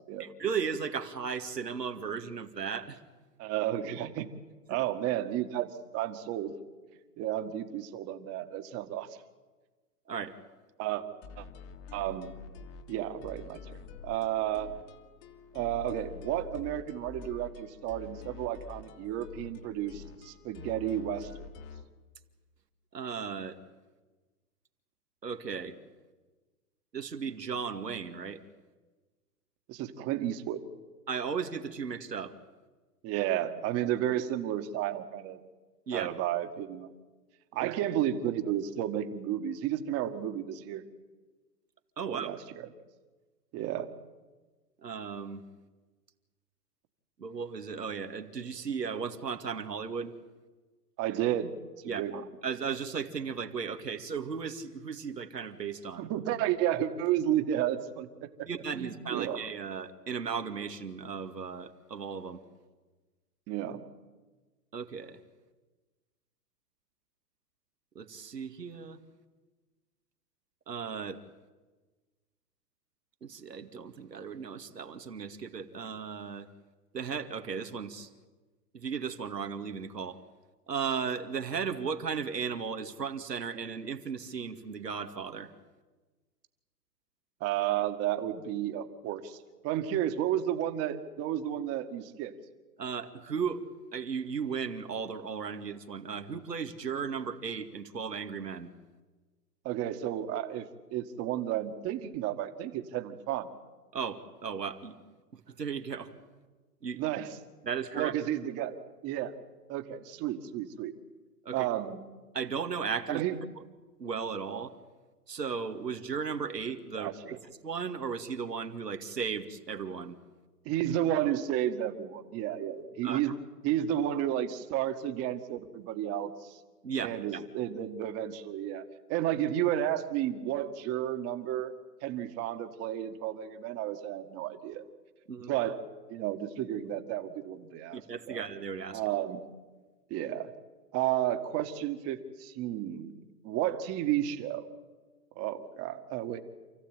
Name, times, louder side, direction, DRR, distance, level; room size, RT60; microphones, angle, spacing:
voice 1, 0.2-3.0 4.7-4.8 10.1-10.4 22.9-23.6 25.2-25.8 26.9-28.4 31.1-32.3 35.9-36.1 37.5-37.7 42.0-42.3 44.8-45.4 47.2-50.1 51.8-56.1 58.5-62.4 64.7-65.2 68.0-69.0 70.7-71.2 73.2-76.5 76.9-78.1 78.7-80.2 80.7-85.5 92.8-93.6 93.9-98.7 103.9-105.0 105.3-106.1 106.8-107.0 107.6-108.1 111.5-111.7 112.3-113.2 114.0-114.7 115.3-117.4 117.6-120.2 123.0-123.3 126.8-127.4 135.3-135.5 137.9-139.0, right 6 dB, 85° right, 7 dB, 2.3 m, -36 dB
voice 2, 3.4-4.3 4.7-5.7 5.9-6.5 7.2-9.1 10.8-11.0 11.4-11.5 11.9-12.4 12.9-14.7 15.5-21.5 29.7-30.6 33.0-35.4 35.9-36.9 37.6-40.8 42.1-42.7 43.5-43.9 51.0-51.5 52.0-52.2 56.0-58.3 58.8-59.4 63.5-63.8 87.4-89.4 89.6-92.3 99.6-103.5 107.0-107.3 107.9-108.8 109.0-109.3 109.7-110.9 111.5-112.0 113.1-113.4 116.9-117.4 120.7-123.4 123.6-126.6 127.0-131.7 132.0-134.8 135.5-135.8 136.1-138.0 138.3-138.4 138.9-139.5 140.1-140.5 140.9-144.7 145.4-146.4, right 11 dB, 30° right, 8 dB, 1.9 m, -32 dB
sound 1, 11.2-21.9, left 5 dB, 40° left, 2.5 m, -47 dB
28.5 x 15.0 x 9.1 m, 1.3 s
hypercardioid pair, 120°, 48 cm